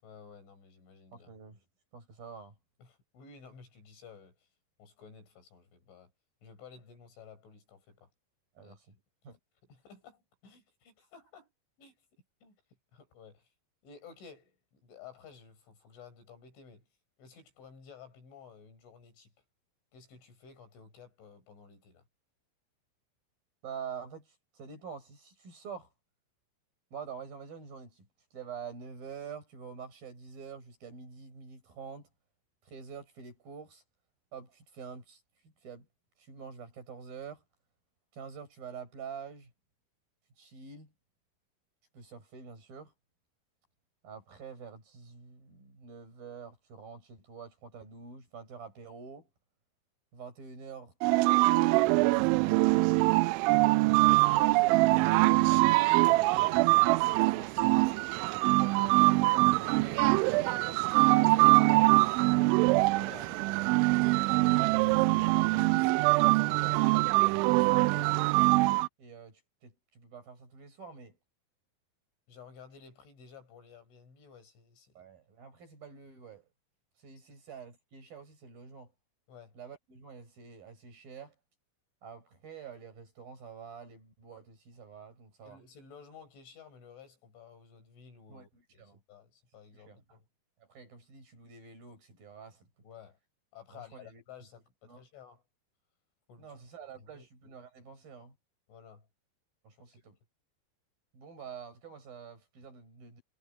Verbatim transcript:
Ouais, ouais, non, mais j'imagine pense bien. que, je pense que ça va, hein. Oui, oui, non, mais je te dis ça, euh, on se connaît de toute façon, je vais pas, je vais pas aller te dénoncer à la police, t'en fais pas. Ah, Euh, merci. Ouais. Et ok, après, il faut, faut que j'arrête de t'embêter, mais est-ce que tu pourrais me dire rapidement euh, une journée type? Qu'est-ce que tu fais quand t'es au Cap euh, pendant l'été là? Bah, en fait, tu- ça dépend. Si, si tu sors, bon, attends, vas-y, on va dire une journée type. Tu te lèves à neuf heures, tu vas au marché à dix heures jusqu'à midi, midi trente, treize heures, tu fais les courses. Hop, tu te fais un petit, tu te fais, tu manges vers quatorze heures. quinze heures, tu vas à la plage, tu chill, tu peux surfer, bien sûr. Après, vers dix-neuf heures, tu rentres chez toi, tu prends ta douche, vingt heures apéro, vingt et une heures, et euh, tu, peut-être, tu peux pas faire ça tous les soirs, mais J'ai regardé les prix déjà pour les Airbnb, ouais, c'est, c'est... ouais. Mais après, c'est pas le. Ouais. C'est c'est ça. Ce qui est cher aussi, c'est le logement. Ouais, Là-bas, le logement est assez, assez cher. Après, euh, les restaurants, ça va. Les boîtes aussi, ça va. Donc, ça c'est le, va. c'est le logement qui est cher, mais le reste, comparé aux autres villes, Ouais, ou, c'est c'est cher, c'est hein. pas, c'est pas C'est cher. exorbitant. Après, comme je t'ai dit, tu loues des vélos, et cetera. Ça te coûte. Ouais. Après, aller Franchement, à la les vélos, plage, ça ça coûte coûte pas très rien. cher, hein. Faut le- tu Non, c'est ça, à la le plage, tu peux ne rien dépenser, hein. Voilà. Franchement, Ok, c'est top. ok. Bon, bah, en tout cas, moi, ça fait plaisir de, de,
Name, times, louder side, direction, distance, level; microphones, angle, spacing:
voice 1, 0.0-1.3 2.8-4.5 4.8-6.1 6.4-8.1 8.6-8.8 9.6-11.5 11.8-12.6 12.9-13.5 13.8-16.9 17.2-19.3 19.9-22.0 62.3-63.6 67.9-68.2 72.3-75.0 79.3-79.6 85.5-90.3 92.8-93.2 93.5-95.4 96.3-97.6 98.7-99.1 99.9-100.0, left 6 dB, 70° left, 8.3 m, -54 dB
voice 2, 1.1-1.6 1.9-2.5 8.6-8.9 9.2-9.4 23.6-25.9 26.9-28.1 28.3-32.1 32.6-33.8 34.3-35.2 35.6-35.9 36.2-37.4 38.1-39.5 40.4-40.9 41.9-42.9 44.0-49.3 50.1-52.9 53.9-55.6 56.0-57.8 58.4-61.9 63.2-63.4 64.3-67.2 67.6-68.2 69.0-71.2 74.9-76.5 77.0-78.9 79.5-81.3 82.0-85.6 88.3-89.0 89.7-90.0 90.7-92.7 93.7-94.2 94.9-95.0 96.4-98.3 99.6-100.2 101.1-103.2, right 6 dB, 45° right, 8.4 m, -47 dB
sound 1, 51.0-68.9, right 23 dB, 85° right, 2.7 m, -24 dB
omnidirectional pair, 5.8 m